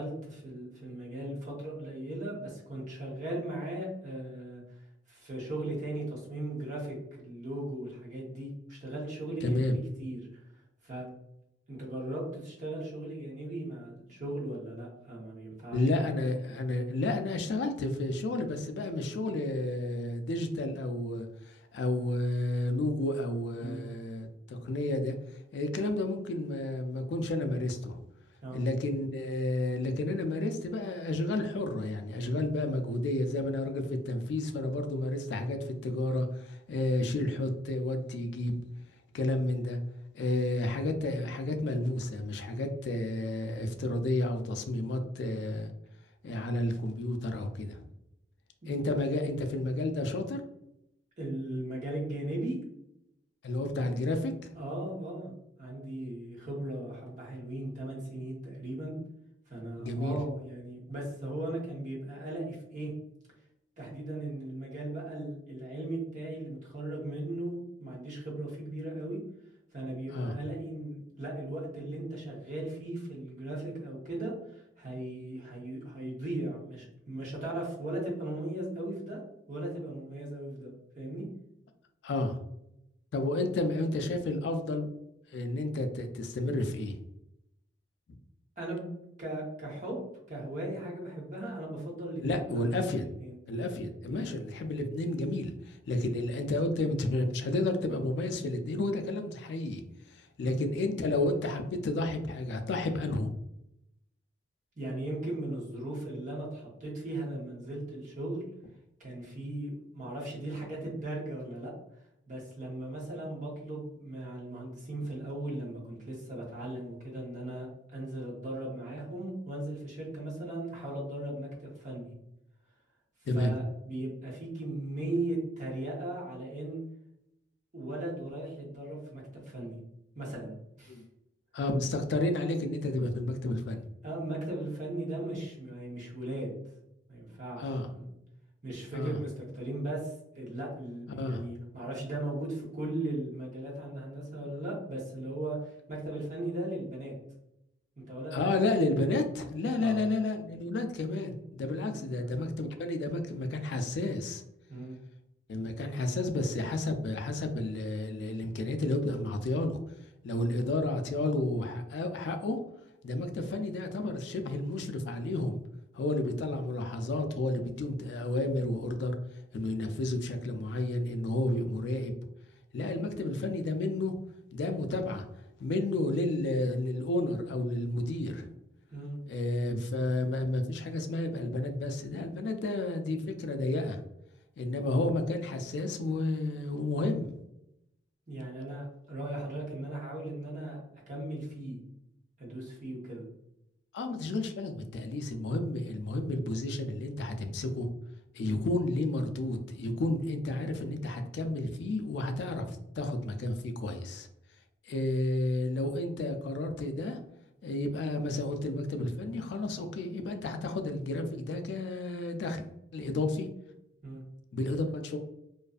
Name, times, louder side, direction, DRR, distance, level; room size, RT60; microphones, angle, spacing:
voice 1, 0.0-4.6 5.1-10.2 10.8-11.1 11.7-16.1 16.5-16.6 23.6-23.8 28.4-28.6 48.6-48.9 51.2-52.6 54.5-55.3 55.6-58.9 59.5-62.9 63.8-69.2 69.7-79.2 79.5-81.3 88.6-88.9 89.2-90.0 90.3-93.4 97.4-97.5 100.4-100.6 104.8-108.4 109.0-111.7 112.3-122.1 123.3-126.8 127.7-129.8 130.1-131.0 134.0-136.5 137.1-138.1 138.6-147.1 148.0-148.6 149.8-150.0 151.9-152.3 154.7-155.0 178.9-179.2 188.3-190.8 191.1-191.8 192.4-193.2 198.4-198.6 214.0-214.2, right 1 dB, 40° right, -3 dB, 0.8 m, -38 dB
voice 2, 9.4-9.8 15.7-25.1 25.5-28.0 28.5-38.6 39.1-39.8 40.1-45.7 46.2-47.8 48.7-50.4 53.4-54.3 59.8-60.2 70.1-70.4 82.0-82.4 83.1-84.9 85.3-87.0 92.2-93.0 93.5-99.8 100.1-103.3 123.3-123.5 130.9-131.0 131.5-133.8 137.6-137.9 138.9-139.2 141.2-141.5 148.3-154.4 155.5-159.8 160.2-162.6 163.0-165.6 165.9-169.1 169.5-172.1 172.7-174.2 174.5-175.3 175.6-178.5 179.3-184.0 184.6-187.3 193.9-197.9 198.3-204.3 204.9-207.2 207.6-212.6 212.9-213.5 214.5-215.2, left 2 dB, 65° left, 6 dB, 0.3 m, -31 dB
2.5 x 2.3 x 2.3 m, 0.81 s
head